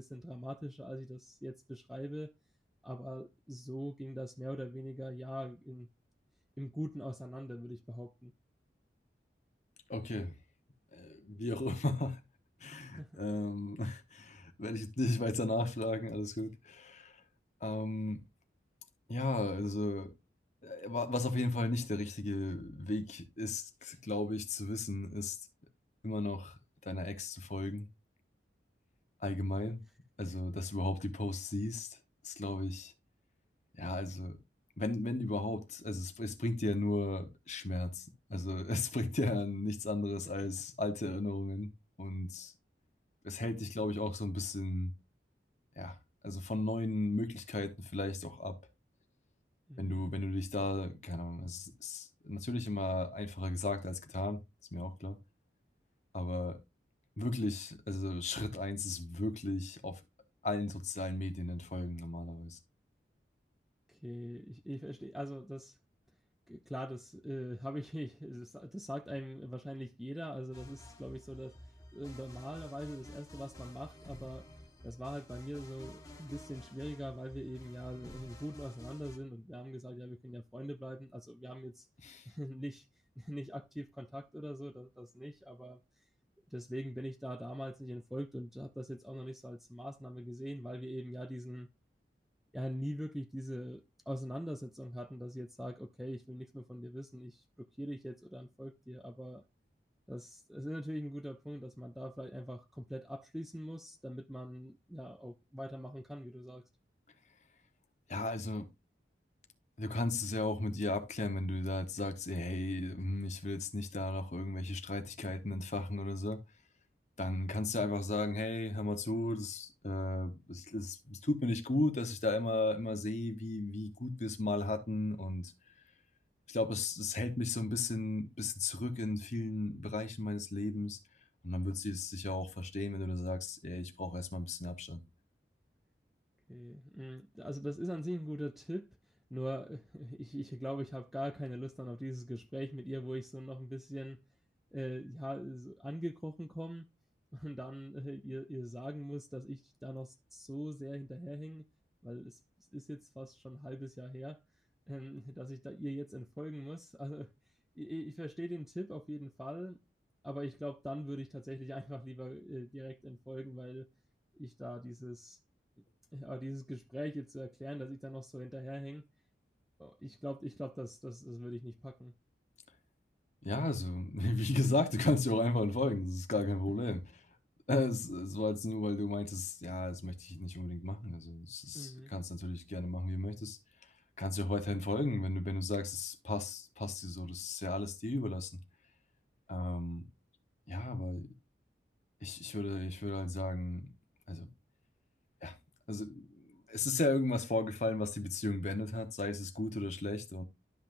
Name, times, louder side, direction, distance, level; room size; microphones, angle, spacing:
voice 1, 0.0-2.3 2.8-5.9 6.6-8.3 13.0-13.2 49.7-50.1 63.9-65.8 66.5-71.6 71.9-74.5 74.8-81.9 82.3-82.9 83.2-85.8 86.5-91.7 92.5-99.4 100.1-106.6 136.5-138.9 139.3-144.2 144.7-146.9 147.3-151.6 152.0-152.4 152.7-154.4 154.9-157.3 157.8-159.8 160.2-163.9 164.3-165.4 166.1-169.0 169.8-172.1 181.7-182.1, equal, ahead, 0.4 m, -43 dB
voice 2, 9.9-10.3 10.9-12.2 12.6-17.2 17.6-18.2 19.1-20.1 20.6-25.4 26.0-26.5 26.8-27.9 29.2-29.8 30.2-32.0 32.2-32.9 33.8-34.4 34.8-41.7 42.0-42.5 43.2-44.9 45.8-46.0 46.2-48.6 49.8-54.4 54.7-55.2 56.1-56.6 57.2-60.0 60.4-62.6 82.0-82.3 108.1-108.7 109.8-116.4 117.2-125.5 126.5-131.0 131.4-135.0 173.4-177.0 177.7-183.6 184.2-188.6 189.5-190.0 190.7-191.3 192.2-193.9 194.3-194.5 195.4-195.5 195.9-200.4, left 2 dB, 40° left, 1.0 m, -35 dB
sound 1, 70.5-79.2, left 1 dB, 20° left, 1.3 m, -52 dB
12.0 x 5.7 x 2.6 m
head